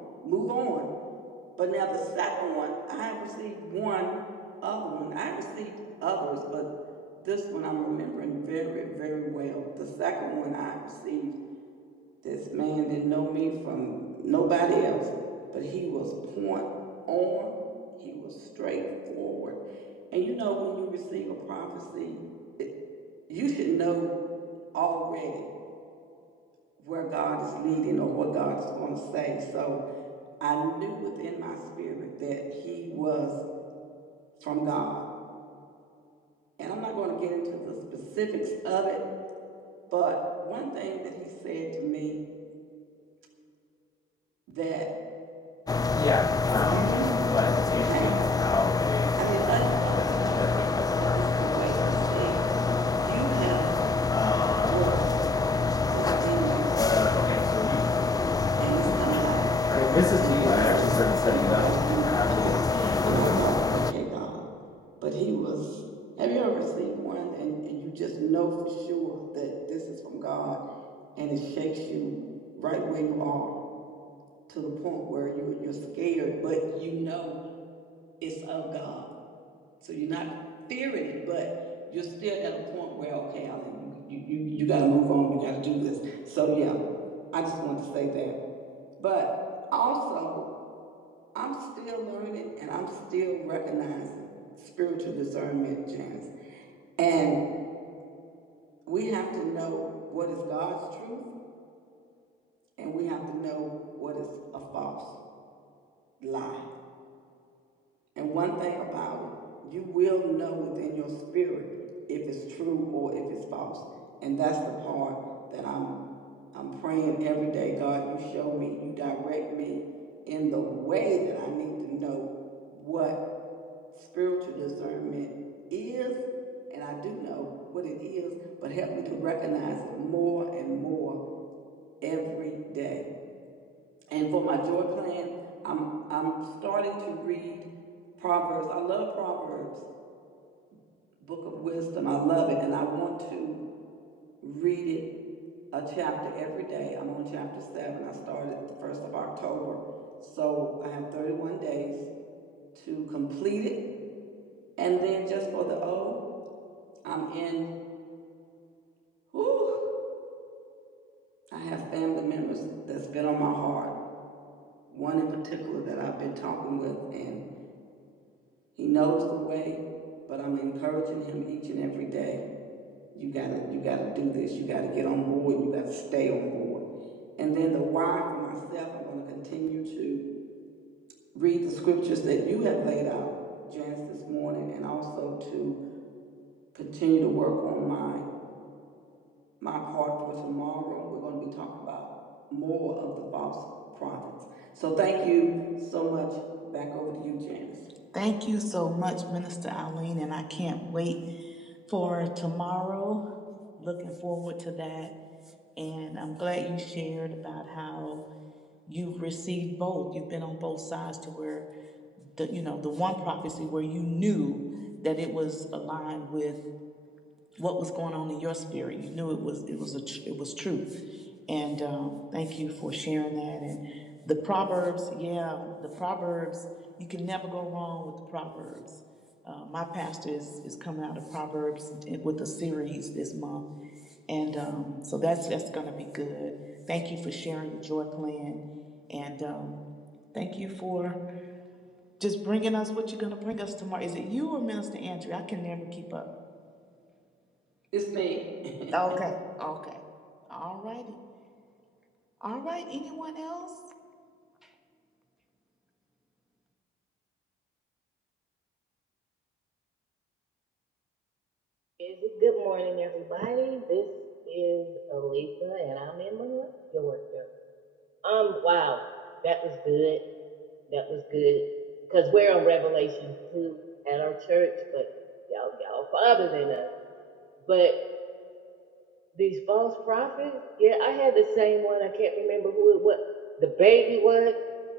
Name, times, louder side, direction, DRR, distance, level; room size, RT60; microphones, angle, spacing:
voice 1, 0.2-0.9 1.6-4.2 4.6-5.7 6.0-6.7 7.2-11.3 12.2-15.1 15.5-16.6 17.1-17.6 18.0-18.8 19.1-19.5 20.1-22.2 22.6-22.7 23.3-24.1 24.7-25.4 26.8-29.8 30.4-33.3 34.4-35.0 36.6-39.0 39.9-42.2 44.5-44.9 46.6-47.1 47.8-48.3 49.2-52.4 52.9-53.7 54.6-55.0 55.9-56.7 58.6-59.4 60.2-60.9 61.3-64.4 65.0-65.8 66.2-70.6 71.2-72.1 72.6-73.5 74.5-77.4 78.2-79.1 79.8-80.3 80.7-81.5 81.9-86.8 87.3-88.3 89.0-89.3 89.7-90.5 91.3-94.3 94.6-96.7 97.0-97.4 98.9-101.2 102.8-103.7 104.0-104.3 104.5-105.1 106.2-106.6 108.2-109.3 109.6-111.6 112.1-113.8 114.2-115.1 115.5-115.9 116.5-119.8 120.3-122.3 122.7-123.1 124.1-125.3 125.7-126.1 126.7-127.5 127.7-128.3 128.6-131.2 132.0-133.0 134.1-135.3 135.6-137.7 138.2-139.7 141.3-143.6 144.4-145.0 145.7-149.8 150.3-152.0 152.8-153.7 154.8-156.2 157.0-157.7 159.3-159.8 161.5-163.9 164.9-167.4 168.8-169.8 170.3-172.4 173.1-176.8 177.4-180.2 181.3-183.3 183.7-185.8 186.7-188.3 189.6-192.1 192.5-193.6 194.0-194.2 194.6-195.5 195.8-196.4 196.7-197.8 247.9-248.4 248.6-248.9, right 5 dB, 90° right, -2 dB, 2.5 m, -30 dB
sound 1, 45.7-63.9, left 4 dB, 20° left, 0.4 m, -25 dB
voice 2, 198.1-203.3 203.8-205.1 205.8-208.2 208.9-211.6 212.2-216.6 217.5-226.6 227.0-228.8 229.4-233.6 234.0-236.5 236.9-238.6 239.1-239.8 240.3-241.5 242.2-246.3 248.9-250.0 250.5-251.2 252.4-253.7, equal, ahead, 3 dB, 1.5 m, -33 dB
voice 3, 262.0-264.1 264.5-266.7 266.9-267.5 268.2-269.0 269.4-270.2 270.9-271.7 272.1-273.8 274.1-275.1 275.5-276.9 277.7-278.0 279.4-283.2 283.6-284.5, right 7 dB, 40° right, 9 dB, 0.5 m, -25 dB
12.5 x 7.6 x 9.6 m, 2.5 s
cardioid pair, 90°, 20 cm